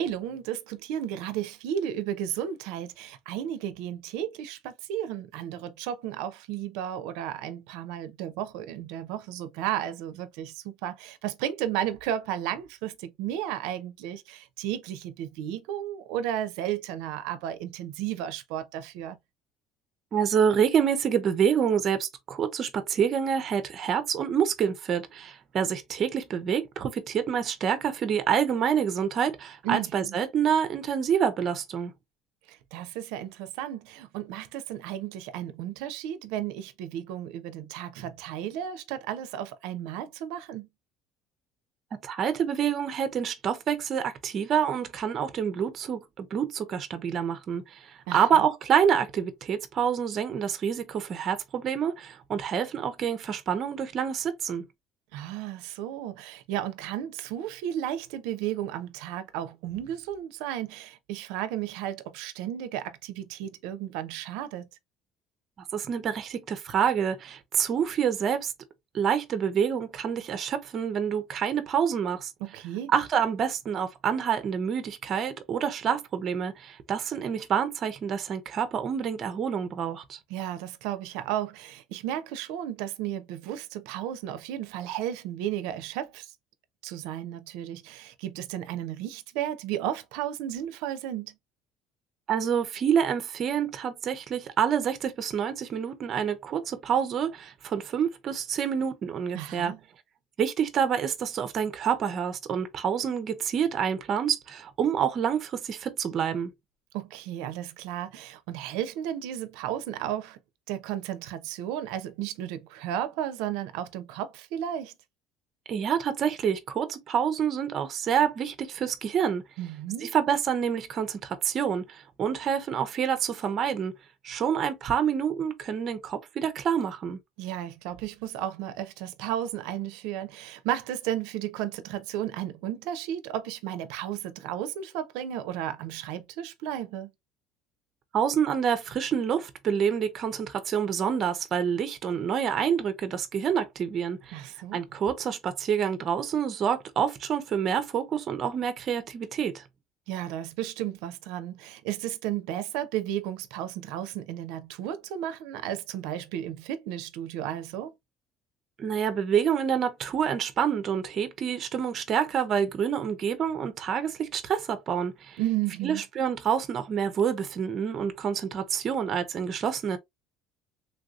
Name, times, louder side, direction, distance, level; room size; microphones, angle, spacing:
voice 1, 0.0-19.2 29.6-30.1 32.5-40.7 48.1-48.5 55.1-64.7 72.4-72.9 80.3-86.3 86.8-91.3 99.3-99.8 106.9-110.4 110.7-114.9 119.6-120.1 127.4-137.1 144.3-144.8 150.1-157.9 165.4-166.0, right 11 dB, 85° right, 0.4 m, -33 dB
voice 2, 20.1-31.9 41.9-47.8 48.1-54.7 65.7-68.5 68.9-72.3 72.9-80.2 92.3-99.7 100.4-106.5 115.7-119.4 120.0-123.9 124.2-127.2 138.1-144.4 144.7-149.6 158.8-165.4 165.8-170.0, right 8 dB, 30° right, 0.5 m, -27 dB
3.4 x 2.6 x 2.3 m
cardioid pair, 175°, 0 cm